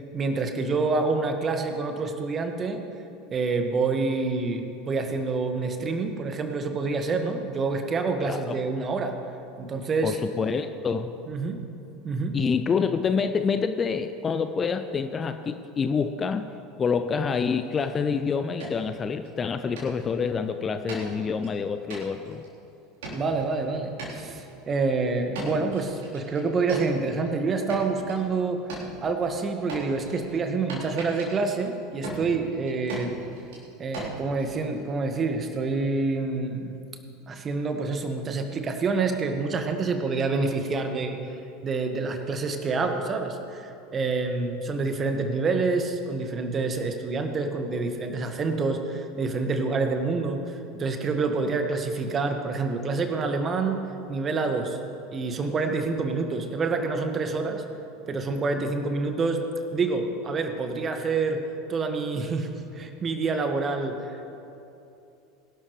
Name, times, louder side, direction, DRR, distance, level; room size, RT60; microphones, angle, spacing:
voice 1, 0.1-2.8 3.3-9.1 9.6-10.2 11.3-11.6 12.0-12.4 23.1-28.6 29.0-33.1 33.8-36.7 37.3-41.2 41.6-53.8 54.1-54.8 55.1-57.6 58.1-59.4 59.7-61.4 61.7-62.5 62.7-64.4, right 4 dB, 30° right, 5 dB, 1.6 m, -27 dB
voice 2, 8.2-8.6 10.0-11.1 12.3-16.5 16.8-22.4, left 5 dB, 25° left, 9 dB, 0.6 m, -27 dB
sound 1, 17.3-17.9 18.3-18.4 18.6-19.3 19.8-20.2 20.9-21.5 21.9-22.5 23.0-23.6 24.0-24.5 25.3-27.3 27.7-28.4 28.7-34.9, right 1 dB, 60° right, 3.7 m, -39 dB
22.5 x 12.0 x 3.2 m, 2.8 s
figure-of-eight pair, 75°, 0 cm